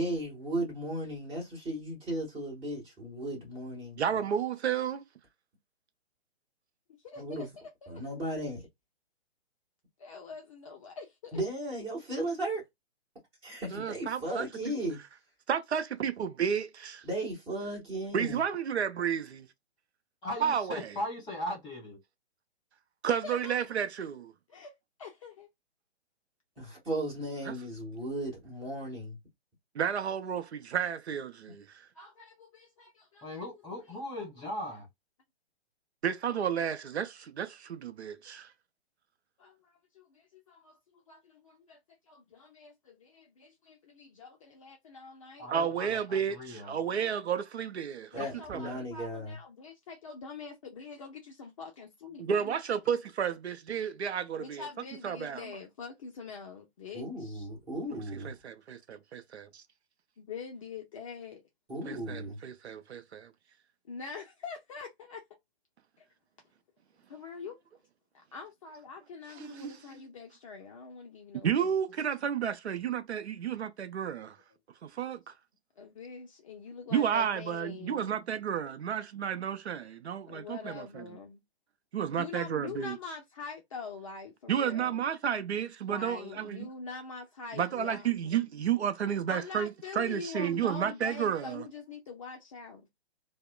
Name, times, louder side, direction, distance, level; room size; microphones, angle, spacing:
voice 1, 0.0-4.0 7.2-7.5 7.9-8.7 11.3-12.6 13.4-15.0 17.0-18.4 26.6-29.2 48.1-49.4 56.9-58.3 61.7-62.4, right 1 dB, 15° right, 1.5 m, -35 dB
voice 2, 4.0-5.0 13.7-14.7 15.5-17.0 18.1-19.4 20.4-21.0 23.0-24.3 27.5-27.6 29.7-31.9 36.0-38.5 45.5-48.8 52.2-54.6 55.0-55.4 57.9-59.2 61.9-63.3 69.4-69.7 71.4-74.4 74.8-75.3 76.9-81.1 81.9-83.0 84.5-86.7 87.5-91.6, right 8 dB, 85° right, 0.5 m, -32 dB
voice 3, 7.0-8.0 10.0-11.4 23.2-23.6 24.5-25.5 31.9-33.5 33.9-34.3 39.4-41.8 42.1-45.5 48.1-52.6 54.3-57.5 60.2-61.4 63.9-65.2 66.0-66.1 67.1-67.6 68.3-71.7 75.8-78.2 80.3-81.4 82.1-85.0 85.9-88.1 89.3-92.9, left 5 dB, 30° left, 0.4 m, -45 dB
voice 4, 20.2-22.0 33.2-34.9 45.4-46.8, left 1 dB, 15° left, 1.2 m, -38 dB
2.9 x 2.0 x 2.2 m
hypercardioid pair, 135°, 32 cm